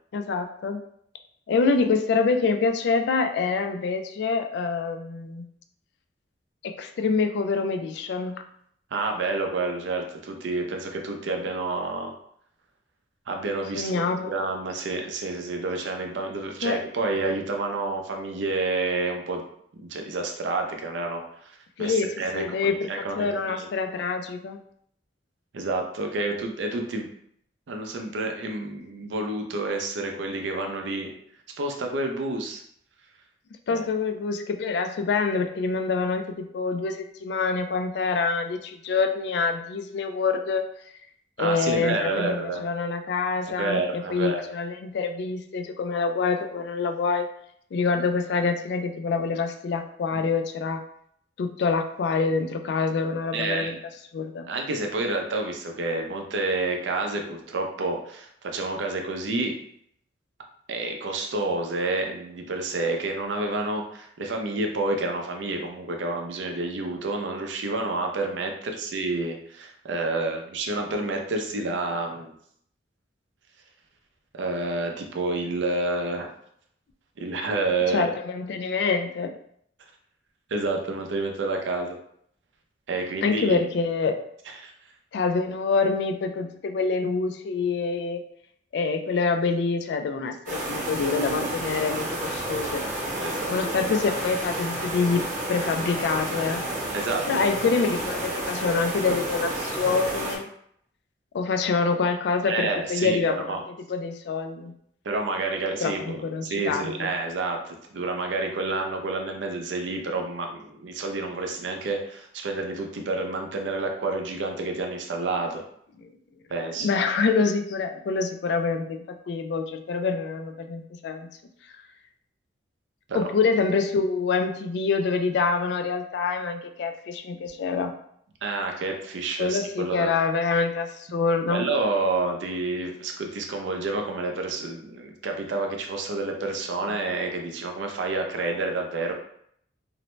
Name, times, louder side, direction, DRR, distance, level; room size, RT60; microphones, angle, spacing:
voice 1, 0.1-0.8 1.5-5.4 6.6-8.4 13.7-14.3 16.6-16.8 21.8-24.6 33.7-40.6 41.4-47.3 47.7-50.8 51.4-53.8 54.1-54.5 77.9-79.3 83.2-84.2 85.1-88.2 88.7-92.8 93.5-96.6 97.3-100.5 101.3-103.6 103.9-104.7 105.8-107.1 116.0-116.1 116.8-121.3 123.1-127.9 129.4-131.7 136.9-137.0, left 4 dB, 65° left, 6 dB, 0.3 m, -26 dB
voice 2, 8.9-12.1 13.3-19.4 19.7-22.4 22.9-23.7 25.5-27.1 27.7-31.1 31.6-32.6 33.7-33.8 41.4-42.6 43.6-44.4 53.3-53.7 54.5-59.5 60.7-72.3 74.3-76.3 77.2-78.1 80.5-82.0 82.9-83.6 84.6-84.7 93.2-93.5 96.9-97.5 102.5-103.6 105.0-106.2 106.5-115.6 116.5-116.9 123.1-123.2 128.4-130.1 131.5-139.1, right 3 dB, 85° right, 3 dB, 0.5 m, -29 dB
sound 1, 90.5-100.4, right 1 dB, 45° right, 0.9 m, -31 dB
2.6 x 2.1 x 3.0 m, 0.68 s
head